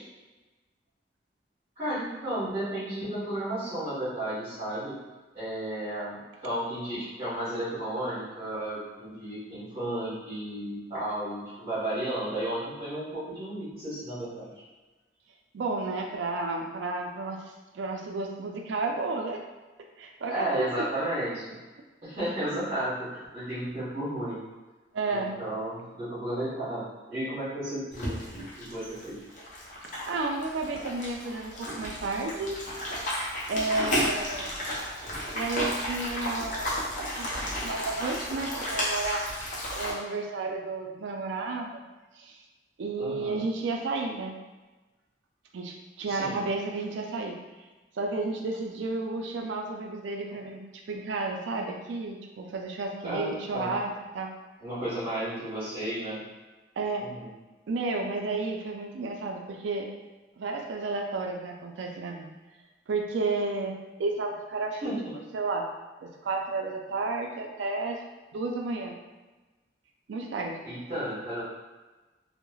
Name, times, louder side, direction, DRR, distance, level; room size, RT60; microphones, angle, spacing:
voice 1, 1.8-5.0 5.3-14.5 20.3-21.6 22.0-24.4 25.1-28.2 28.6-29.2 43.0-43.4 46.1-46.4 53.0-53.7 54.6-56.2 57.0-57.3 64.8-65.0 70.6-71.4, right 1 dB, 30° right, -14 dB, 1.2 m, -33 dB
voice 2, 15.5-19.4 20.0-20.8 24.9-25.3 30.1-32.6 33.5-34.5 35.3-39.2 39.7-41.8 42.2-42.4 42.8-44.3 45.5-47.4 48.0-54.3 56.8-57.1 57.7-59.9 60.4-62.3 62.9-63.7 64.0-64.7 65.1-65.7 66.0-68.0 68.3-69.0 70.1-70.6, right 3 dB, 85° right, 2 dB, 0.4 m, -32 dB
sound 1, 27.9-39.9, equal, 40° left, 0.6 m, -33 dB
3.0 x 2.0 x 2.3 m, 1.2 s
head